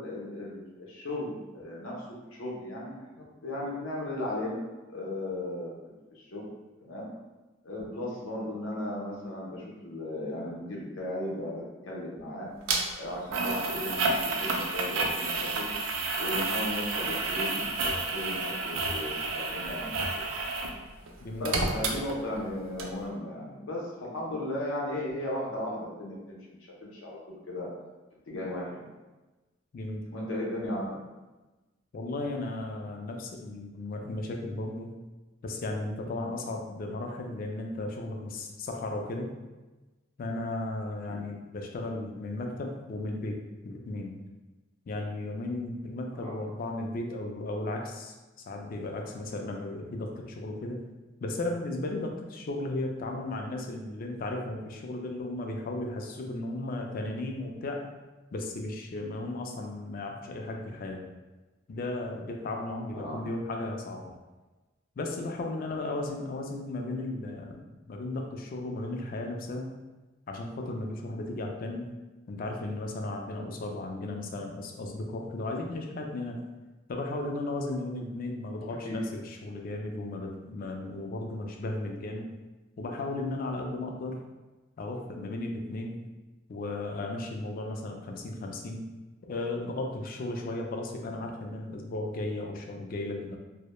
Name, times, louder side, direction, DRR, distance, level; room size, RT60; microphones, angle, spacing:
voice 1, 0.0-1.9 2.3-4.6 4.9-6.4 6.8-7.1 7.6-12.5 13.0-14.0 14.2-15.7 16.2-20.2 21.4-27.2 27.5-27.7 28.3-28.8 30.1-31.0 41.1-41.2 46.2-46.4 62.9-63.2 78.7-78.9, left 1 dB, 90° left, -4 dB, 0.6 m, -36 dB
sound 1, 12.7-12.8 13.3-20.8 21.1-22.5 22.8-22.9, right 3 dB, 85° right, 0.4 m, -30 dB
voice 2, 21.2-21.6 29.7-30.0 31.9-34.9 35.4-39.3 40.2-43.4 43.6-44.2 44.9-48.1 48.5-50.8 51.2-57.9 58.3-61.0 61.7-64.1 65.0-69.8 70.3-71.9 72.3-76.4 76.9-82.3 82.8-84.2 84.8-86.0 86.5-88.9 89.2-93.4, left 2 dB, 45° left, 2 dB, 0.3 m, -35 dB
2.1 x 2.0 x 2.9 m, 1.2 s
head